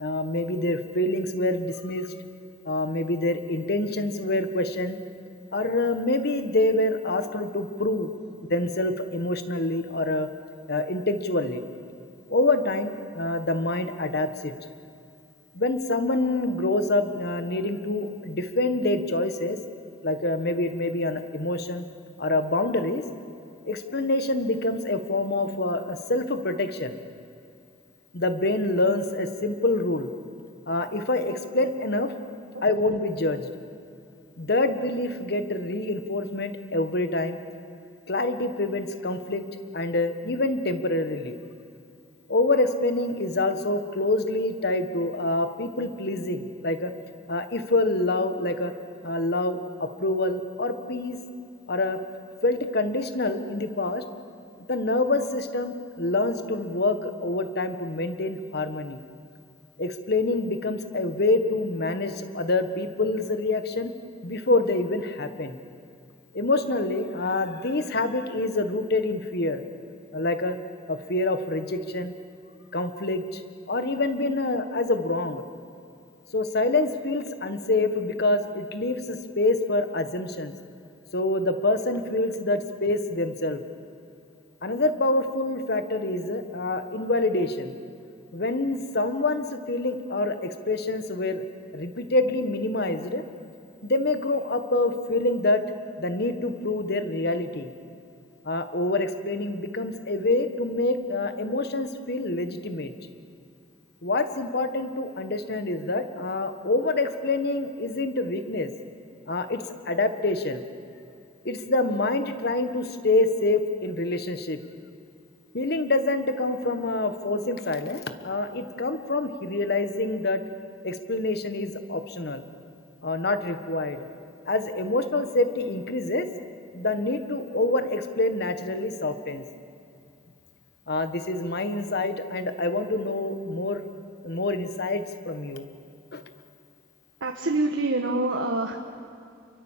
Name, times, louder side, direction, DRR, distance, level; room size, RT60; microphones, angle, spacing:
voice 1, 0.0-2.1 2.6-5.0 5.5-8.1 8.5-10.3 10.7-11.6 12.3-14.5 15.5-19.6 20.0-21.8 22.2-23.0 23.6-27.0 28.1-30.1 30.7-32.1 32.6-33.5 34.4-37.4 38.1-39.4 39.7-41.4 42.3-46.9 47.3-48.7 49.0-51.2 51.7-52.0 52.4-54.0 54.7-59.0 59.8-63.9 64.2-65.6 66.3-69.6 70.1-70.6 70.9-72.1 72.7-73.4 73.7-75.4 76.3-80.5 81.1-83.6 84.6-87.7 88.3-91.4 91.7-93.2 93.8-95.6 96.0-97.7 98.4-102.9 104.0-108.7 109.3-110.6 111.4-114.6 115.5-120.4 120.8-122.4 123.0-124.1 124.5-126.3 126.7-129.4 130.9-133.8 134.2-135.7 136.1-136.2, left 2 dB, 60° left, 8 dB, 1.6 m, -26 dB
voice 2, 137.2-138.8, right 2 dB, 90° right, 2 dB, 1.6 m, -26 dB
30.0 x 23.5 x 7.5 m, 2.4 s
head